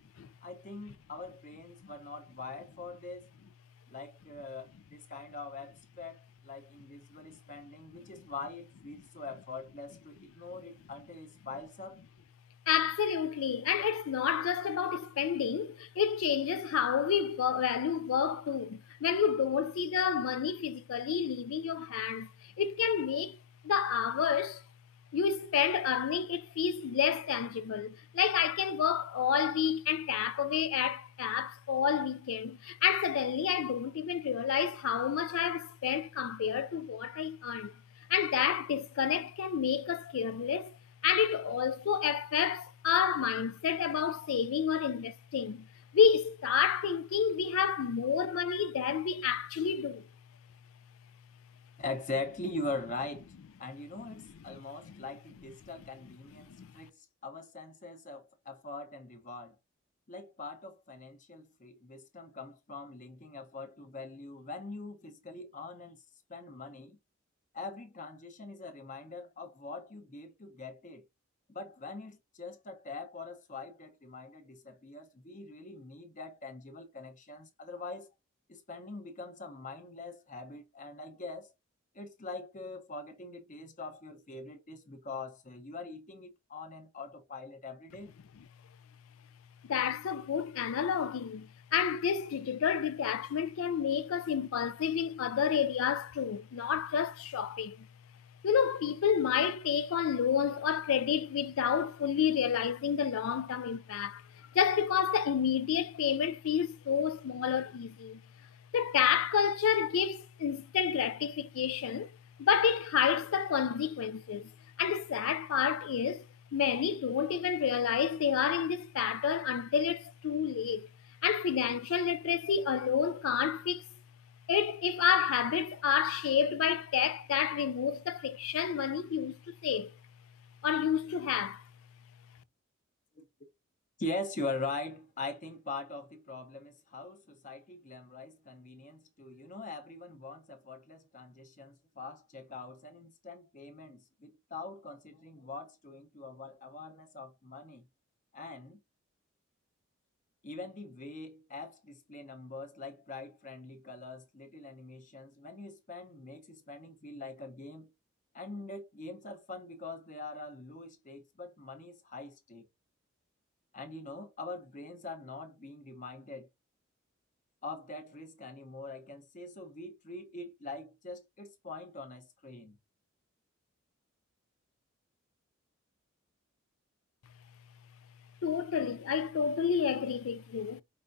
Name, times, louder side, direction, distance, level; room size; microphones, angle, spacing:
voice 1, 0.4-3.3 3.9-12.0 51.8-53.3 53.6-57.0 57.2-59.6 60.1-66.0 66.3-67.0 67.5-71.0 71.5-78.1 78.5-81.5 81.9-88.1 133.2-133.3 134.0-147.8 148.3-148.8 150.4-157.9 158.3-162.7 163.7-166.5 167.6-172.8, left 3 dB, 40° left, 0.8 m, -43 dB
voice 2, 12.7-22.3 22.6-23.4 23.6-24.6 25.1-37.7 38.1-40.8 41.0-45.7 45.9-50.1 56.5-56.7 89.6-97.9 98.4-104.2 104.5-108.2 108.7-112.1 112.4-114.5 114.8-116.2 116.5-120.9 121.2-123.8 124.5-129.9 130.6-131.6 178.4-180.8, left 8 dB, 80° left, 0.4 m, -29 dB
5.1 x 3.4 x 2.5 m
head